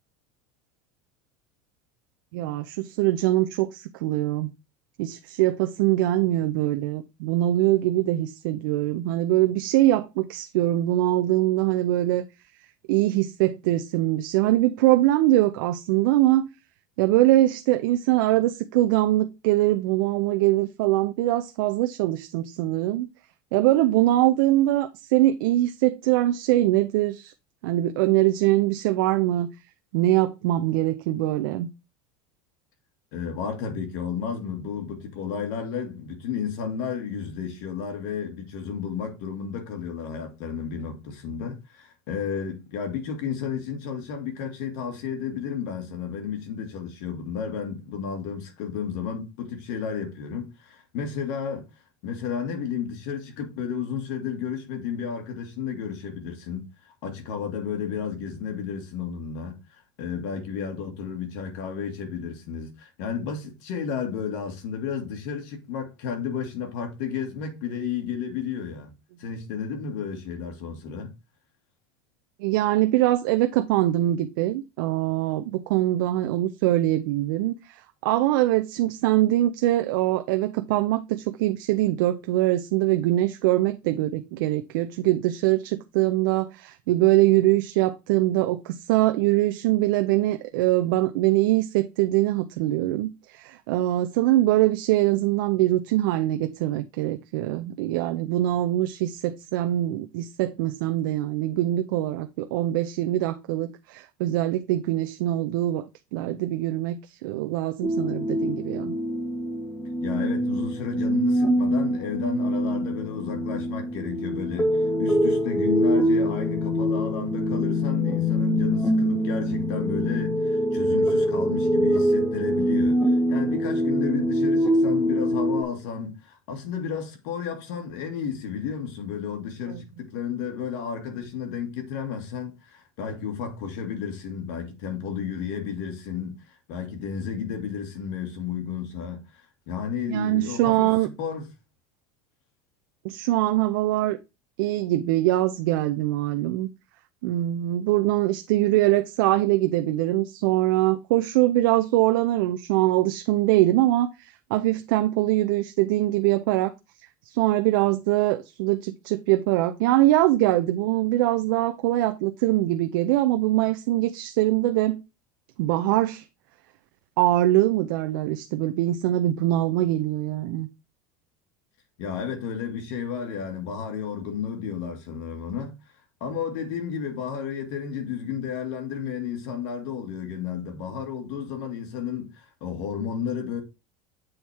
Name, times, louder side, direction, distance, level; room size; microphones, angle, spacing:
voice 1, 2.3-4.5 5.0-12.2 12.9-16.5 17.0-23.1 23.5-27.3 27.6-29.5 29.9-31.7 72.4-105.8 106.1-108.9 129.7-129.8 140.1-141.1 143.0-144.2 144.6-146.7 147.2-156.7 157.3-165.0 165.6-166.2 167.2-170.7, right 15 dB, 75° right, 0.6 m, -23 dB
voice 2, 33.1-51.7 52.0-59.6 60.0-68.9 69.2-71.1 110.0-140.9 141.2-141.5 172.0-175.8 176.2-183.6, left 7 dB, 70° left, 2.2 m, -32 dB
sound 1, 107.8-125.6, equal, 15° left, 1.6 m, -24 dB
8.0 x 4.3 x 3.5 m
supercardioid pair, 135°, 11 cm